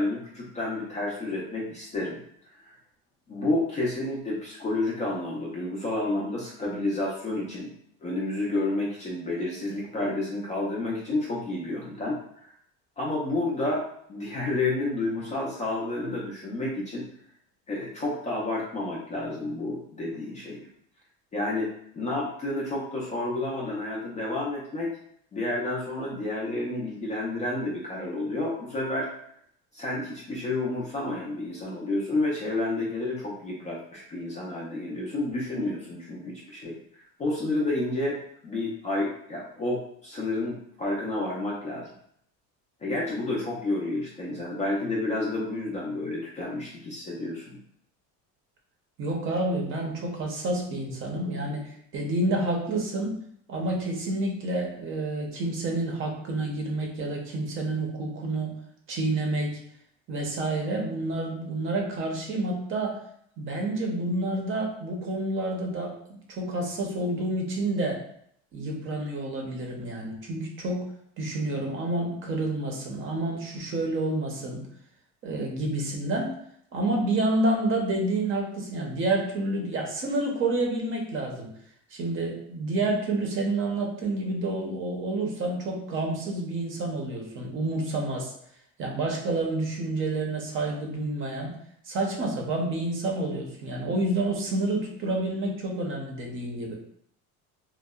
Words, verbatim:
Küçükten bir ters yüz etmek isterim. Bu kesinlikle psikolojik anlamda, duygusal anlamda stabilizasyon için, önümüzü görmek için, belirsizlik perdesini kaldırmak için çok iyi bir yöntem. Ama burada diğerlerinin duygusal sağlığını da düşünmek için e, çok da abartmamak lazım bu dediğin şeyi. Yani ne yaptığını çok da sorgulamadan hayata devam etmek bir yerden sonra diğerlerini ilgilendiren de bir karar oluyor. Bu sefer sen hiçbir şeyi umursamayan bir insan oluyorsun ve çevrendekileri çok yıpratmış bir insan haline geliyorsun. Düşünmüyorsun çünkü hiçbir şey. O sınırı da ince bir ay, yani o sınırın farkına varmak lazım. E gerçi bu da çok yoruyor işte insan. Belki de biraz da bu yüzden böyle tükenmişlik hissediyorsun. Yok abi, ben çok hassas bir insanım. Yani dediğinde haklısın ama kesinlikle e, kimsenin hakkına girmek ya da kimsenin hukukunu çiğnemek vesaire bunlar bunlara karşıyım. Hatta bence bunlarda, bu konularda da çok hassas olduğum için de yıpranıyor olabilirim yani. Çünkü çok düşünüyorum, aman kırılmasın, aman şu şöyle olmasın e, gibisinden. Ama bir yandan da dediğin haklısın. Yani diğer türlü ya sınırı koruyabilmek lazım. Şimdi diğer türlü senin anlattığın gibi de olursan çok gamsız bir insan oluyorsun. Umursamaz. Yani başkalarının düşüncelerine saygı duymayan, saçma sapan bir insan oluyorsun. Yani o yüzden o sınırı tutturabilmek çok önemli dediğin gibi.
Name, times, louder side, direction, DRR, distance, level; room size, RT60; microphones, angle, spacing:
voice 1, 0.0-2.2 2.5-2.7 3.3-7.7 8.0-12.5 13.0-17.1 17.7-20.7 21.3-24.9 25.3-29.1 29.7-38.2 38.4-41.9 42.8-47.6, left 2 dB, 20° left, -4 dB, 0.3 m, -30 dB
voice 2, 49.0-53.2 53.5-58.5 58.9-59.6 60.1-63.0 63.4-68.0 68.5-70.8 71.2-74.6 75.2-76.4 76.7-81.5 81.9-88.3 88.8-91.5 91.8-96.7, right 2 dB, 35° right, 0 dB, 0.6 m, -29 dB
2.7 x 2.0 x 2.2 m, 0.67 s
cardioid pair, 140°, 34 cm